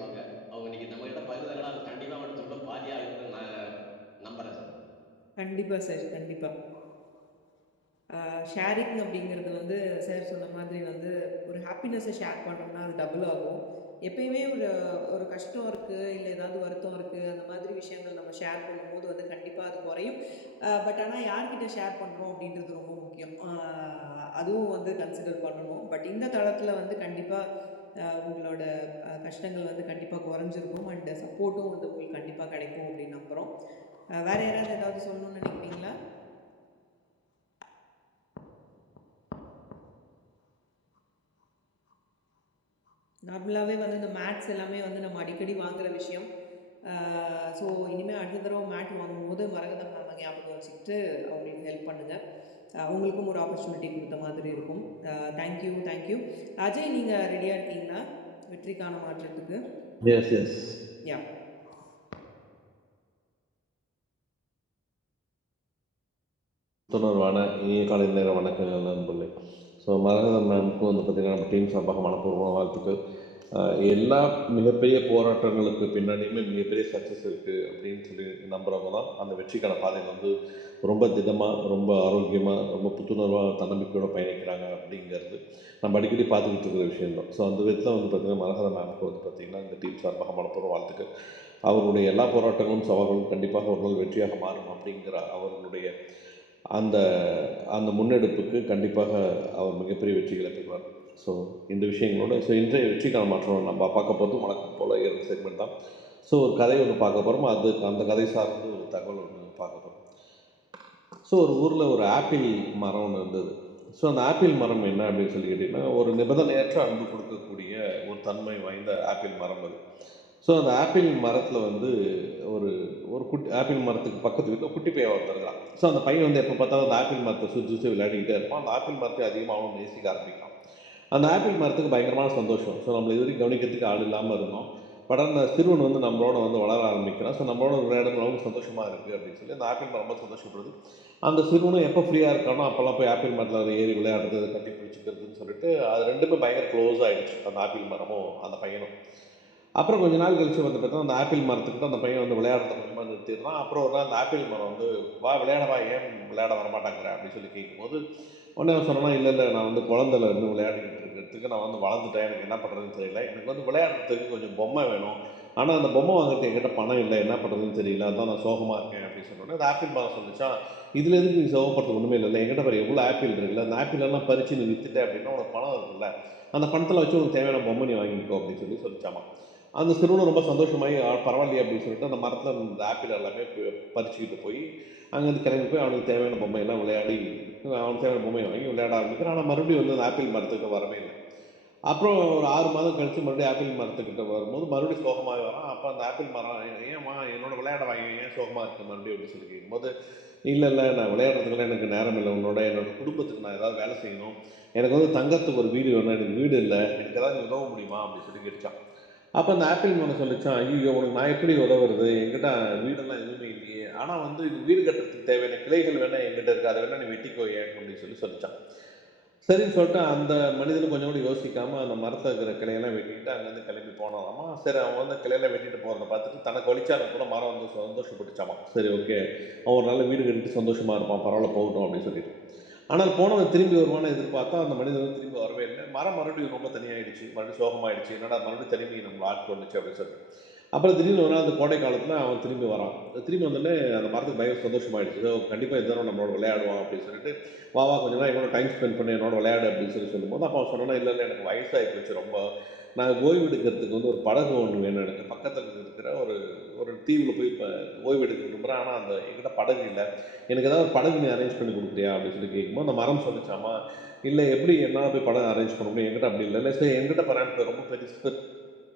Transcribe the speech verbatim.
வாங்க. அவங்க இன்னைக்கு நம்மகிட்ட பகிர்ந்தாங்கன்னா, அது கண்டிப்பா அவங்கட்ட துன்ப பாதியா இருக்கும்னு நான் நம்புறேன் சார். கண்டிப்பா சார். கண்டிப்பா. ஆ ஷேரிங் அப்படிங்கிறது வந்து சார் சொன்ன மாதிரி வந்து ஒரு ஹாப்பினஸ ஷேர் பண்ணோம்னா அது டபுள் ஆகும். எப்பயுமே ஒரு ஒரு கஷ்டம் இருக்கு, இல்ல ஏதாவது வருத்தம் இருக்கு, அந்த மாதிரி விஷயங்கள் நம்ம ஷேர் பண்ணும்போது வந்து கண்டிப்பா அது குறையும். அ பட் ஆனா யார்கிட்ட ஷேர் பண்றோம் அப்படின்றது ரொம்ப முக்கியம். ஆ அதுவும் வந்து கன்சிடர் பண்ணணும். பட் இந்த தளத்துல வந்து கண்டிப்பா அ உங்களோட அ கஷ்டங்கள் வந்து கண்டிப்பா குறைஞ்சிருக்கும். அண்ட் சப்போர்ட்டும் வந்து உங்களுக்கு கண்டிப்பா கிடைக்கும் அப்படின்னு நம்புறோம். அ வேற யாராவது ஏதாவது சொல்லணும்னு நினைக்கிறீங்களா? நார்மலாவே வந்து இந்த மேட்ஸ் எல்லாமே வந்து நம்ம அடிக்கடி வாங்குற விஷயம். ஆ ஸோ இனிமே அடுத்த தடவ மேட் வாங்கும்போது மரகதம் மேம ஞாபகம் வச்சுக்கிட்டு அவங்களுக்கு ஹெல்ப் பண்ணுங்க. அ உங்களுக்கும் ஒரு ஆப்பர்ச்சுனிட்டி குடுத்த மாதிரி இருக்கும். அ thank you, thank you. Ajay நீங்க ரெடியா இருக்கீங்களா? வெற்றிக்கான மாற்றத்துக்கு? S, S. யா. புத்துணர்வான இனிய காலை நேர வணக்கங்கள் நண்பர்களே. ஸோ மரகதம் மேமுக்கும் வந்து பார்த்திங்கன்னா நம்ம டீம் சார்பாக மனப்பூர்வமான வாழ்த்துக்கள். எல்லா மிகப்பெரிய போராட்டங்களுக்கு பின்னாடியுமே மிகப்பெரிய சக்ஸஸ் இருக்குது அப்படின்னு சொல்லி நம்புகிறவங்க தான் அந்த வெற்றிக்கான பாதையில் வந்து ரொம்ப திடமாக, ரொம்ப ஆரோக்கியமாக, ரொம்ப புத்துணர்வாக, தன்னம்பிக்கையோடு பயணிக்கிறாங்க அப்படிங்கிறது நம்ம அடிக்கடி பார்த்துக்கிட்டு இருக்கிற விஷயம்தான். ஸோ அந்த விதத்தில் வந்து பார்த்திங்கன்னா மரகதம் மேமுக்கு வந்து பார்த்திங்கன்னா இந்த டீம் சார்பாக மனப்பூர்வ வாழ்த்துக்கள். அவருடைய எல்லா போராட்டங்களும் சவால்களும் கண்டிப்பாக ஒரு நாள் வெற்றியாக மாறும் அப்படிங்கிற அவர்களுடைய அந்த அந்த முன்னெடுப்புக்கு கண்டிப்பாக அவர் மிகப்பெரிய வெற்றிகளை பெறுவார். ஸோ இந்த விஷயங்களோட ஸோ இன்றைய வெற்றிக்கான மாற்றம் நம்ம பார்க்க போகிறது வழக்கம் போல் இரண்டு செக்மெண்ட் தான். ஸோ ஒரு கதை ஒன்று பார்க்க போகிறோம், அதுக்கு அந்த கதை சார்ந்து ஒரு தகவல் ஒன்று பார்க்க போகிறோம். ஸோ ஒரு ஊரில் ஒரு ஆப்பிள் மரம் ஒன்று இருந்தது. ஸோ அந்த ஆப்பிள் மரம் என்ன அப்படின்னு சொல்லி கேட்டிங்கன்னா, ஒரு நிபந்தனையற்ற அன்பு கொடுக்கக்கூடிய ஒரு தன்மை வாய்ந்த ஆப்பிள் மரம் அது. ஸோ அந்த ஆப்பிள் மரத்தில் வந்து ஒரு ஒரு குட்டி ஆப்பிள் மரத்துக்கு பக்கத்து வீட்டில் குட்டி பையன் ஒருத்தர் இருக்கிறான். ஸோ அந்த பையன் வந்து எப்போ பார்த்தாலும் அந்த ஆப்பிள் மரத்தை சுற்றி சுற்றி விளையாடிக்கிட்டே இருப்பான். அந்த ஆப்பிள் மரத்தை அதிகமாக அவனும் நேசிக்க ஆரம்பிக்கிறான். அந்த ஆப்பிள் மரத்துக்கு பயங்கரமான சந்தோஷம். ஸோ நம்மளை இது வரைக்கும் கவனிக்கிறதுக்கு ஆள் இல்லாமல் இருந்தோம். பட் அந்த சிறுவன் வந்து நம்மளோட வந்து வளர ஆரம்பிக்கிறான். ஸோ நம்மளோட விளையாடும் ரொம்ப சந்தோஷமாக இருக்குது அப்படின்னு சொல்லி அந்த ஆப்பிள் மரம் ரொம்ப சந்தோஷப்படுது. அந்த சிறுவனும் எப்போ ஃப்ரீயாக இருக்கானோ அப்போல்லாம் போய் ஆப்பிள் மரத்தில் ஏறி விளையாடுறது, அதை கட்டி பிடிச்சிக்கிறதுன்னு சொல்லிட்டு அது ரெண்டுமே பயங்கர க்ளோஸ் ஆகிடுச்சு, அந்த ஆப்பிள் மரமும் அந்த பையனும். அப்புறம் கொஞ்ச நாள் கழிச்சு வந்து பார்த்தா அந்த ஆப்பிள் மரத்துக்கிட்ட அந்த பையன் வந்து விளையாடுறத கொஞ்சமாக நிறுத்திடுறான். அப்புறம் ஒரு நாள் அந்த ஆப்பிள் மரம் வந்து வா விளையாடவா, ஏன் விளையாட வரமாட்டாங்கிற அப்படின்னு சொல்லி கேட்கும்போது உடனே அவன் சொன்னா, இல்லை இல்லை நான் வந்து குழந்தைல இருந்து விளையாடிக்கிட்டு இருக்கிறதுக்கு நான் வந்து வளர்ந்துட்டேன், எனக்கு என்ன பண்ணுறதுன்னு தெரியல, எனக்கு வந்து விளையாடுறதுக்கு கொஞ்சம் பொம்மை வேணும், ஆனால் அந்த பொம்மை வாங்குறதுக்கு என்கிட்ட பணம் இல்லை, என்ன பண்ணுறதுன்னு தெரியல, அதான் நான் சோகமாக இருக்கேன் அப்படின்னு சொன்னோன்னே அந்த ஆப்பிள் மரம் சொல்லிச்சான், இதில் எதுக்கு நீ சோகப்படுறது ஒன்றுமே இல்லை, என்கிட்ட பாரு எவ்வளோ ஆப்பிள் இருக்குல்ல, அந்த ஆப்பிள் எல்லாம் பறித்து நீ விற்றுட்டேன் அப்படின்னா உனக்கு பணம் இருக்குல்ல, அந்த பணத்தில் வச்சு உனக்கு தேவையான பொம்மை நீ வாங்கிக்கோ அப்படின்னு சொல்லி சொல்லிச்சாமா. அந்த சிறுவனும் ரொம்ப சந்தோஷமாகி பரவாயில்லையே அப்படின்னு சொல்லிட்டு அந்த மரத்தில் இந்த ஆப்பிள் எல்லாமே பறிச்சுக்கிட்டு போய் அங்கேருந்து கிளம்பி போய் அவனுக்கு தேவையான பொம்மையெல்லாம் விளையாடி அவனுக்கு தேவையான பொம்மையை வாங்கி விளையாட ஆரம்பிக்கிறான். ஆனால் மறுபடியும் வந்து அந்த ஆப்பிள் மரத்துக்கிட்ட வரவே இல்லை. அப்புறம் ஒரு ஆறு மாதம் கழித்து மறுபடியும் ஆப்பிள் மரத்துக்கிட்ட வரும்போது மறுபடியும் சோகமாக வரான். அப்போ அந்த ஆப்பிள் மரம் ஏன்மா என்னோட விளையாட வாங்கி ஏன் சோகமாக இருக்குது மறுபடியும் அப்படின்னு சொல்லி கேட்கும்போது, இல்லை இல்லை நான் விளையாடுறதுக்குலாம் எனக்கு நேரம் இல்லை, உன்னோட என்னோடய குடும்பத்துக்கு நான் ஏதாவது வேலை செய்யணும், எனக்கு வந்து தங்கத்துக்கு ஒரு வீடு வேணும், எனக்கு வீடு இல்லை, எனக்கு ஏதாவது உதவ முடியுமா அப்படின்னு சொல்லி கேட்டுச்சான். அப்போ அந்த ஆப்பிள் மரம் சொல்லிச்சான், ஐயோ உனக்கு நான் எப்படி உதவுறது, என்கிட்ட வீடெல்லாம் எதுவுமே இல்லையே, ஆனால் வந்து இது வீடு கட்டுறதுக்கு தேவையான கிளைகள் வேணால் என்கிட்ட இருக்குது, அதை வேணால் நீ வெட்டிக்கோ ஏன் அப்படின்னு சொல்லி சொல்லிச்சான். சரின்னு சொல்லிட்டு அந்த மனிதனும் கொஞ்சம் கூட யோசிக்காமல் அந்த மரத்தை இருக்கிற கிளையெல்லாம் வெட்டிக்கிட்டு அங்கேருந்து கிளம்பி போனாலாமா. சரி அவன் வந்து கிளையெல்லாம் வெட்டிட்டு போகிறத பார்த்துட்டு தனக்கு வலிச்சாலும் கூட மரம் வந்து சந்தோஷப்பட்டுச்சாமா. சரி ஓகே அவன் ஒரு நாள் வீடு கட்டிட்டு சந்தோஷமாக இருப்பான், பரவாயில்ல போகட்டும் அப்படின்னு சொல்லிட்டு. ஆனால் போனவன் திரும்பி வருவான்னு எதிர்பார்த்தா அந்த மனிதன் திரும்பி வரவே இல்லை. மரம் மறுபடியும் ரொம்ப தனியாகிடுச்சு, மறுபடியும் சோகமாகிடுச்சு, என்னடா மறுபடியும் திரும்பி நம்மளை ஆட்கொண்டுச்சு அப்படின்னு சொல்லிட்டு. அப்புறம் திடீர்னு ஒரு நாள் அந்த கோடை காலத்தில் அவன் திரும்பி வரான். திரும்பி வந்தோடனே அந்த மரத்துக்கு பயங்கர சந்தோஷமாகிடுச்சு, கண்டிப்பாக எத்தனை நம்மளோட விளையாடுவான் அப்படின்னு சொல்லிட்டு, வா வா கொஞ்சம் நாள் என்னோட டைம் ஸ்பெண்ட் பண்ணி என்னோட விளையாடு அப்படின்னு சொல்லி சொல்லும்போது அப்போ அவன் சொன்னா, இல்லை இல்லை எனக்கு வயசாகி போச்சு ரொம்ப, நான் ஓய்வு எடுக்கிறதுக்கு வந்து ஒரு படகு ஒன்று வேணும், எனக்கு பக்கத்தில் இருக்கிற ஒரு ஒரு தீவில் போய் இப்போ ஓய்வு எடுக்க விரும்புகிறேன், ஆனால் அந்த என்கிட்ட படகு இல்லை, எனக்கு ஏதாவது ஒரு படகு நீ அரேஞ்ச் பண்ணி கொடுக்குறியா அப்படின்னு சொல்லி கேட்கும்போது அந்த மரம் சொல்லிச்சாமா, இல்லை எப்படி என்னால் போய் படகு அரேஞ்ச் பண்ண முடியும், என்கிட்ட அப்படி இல்லை, இல்லை சரி என்கிட்ட பராமரிப்பு ரொம்ப பெருசு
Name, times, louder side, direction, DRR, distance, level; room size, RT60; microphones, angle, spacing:
voice 1, 0.0-3.9 4.2-4.6, equal, ahead, -6 dB, 3.2 m, -39 dB
voice 2, 5.4-6.8 8.1-13.6 14.0-27.5 27.9-33.5 34.1-36.0 39.3-39.4 43.2-46.3 46.8-52.2 52.7-58.1 58.5-59.7 61.0-61.2 61.7-61.8, left 2 dB, 55° left, 4 dB, 1.2 m, -33 dB
voice 3, 60.0-60.8 66.9-100.8 101.2-109.8 110.2-110.4 110.7-110.9 111.2-113.6 113.9-130.4 130.7-134.7 135.1-149.3 149.7-191.1 191.8-219.0 219.4-268.3, right 2 dB, 20° right, 6 dB, 0.5 m, -26 dB
17.0 x 11.0 x 5.4 m, 2.2 s
head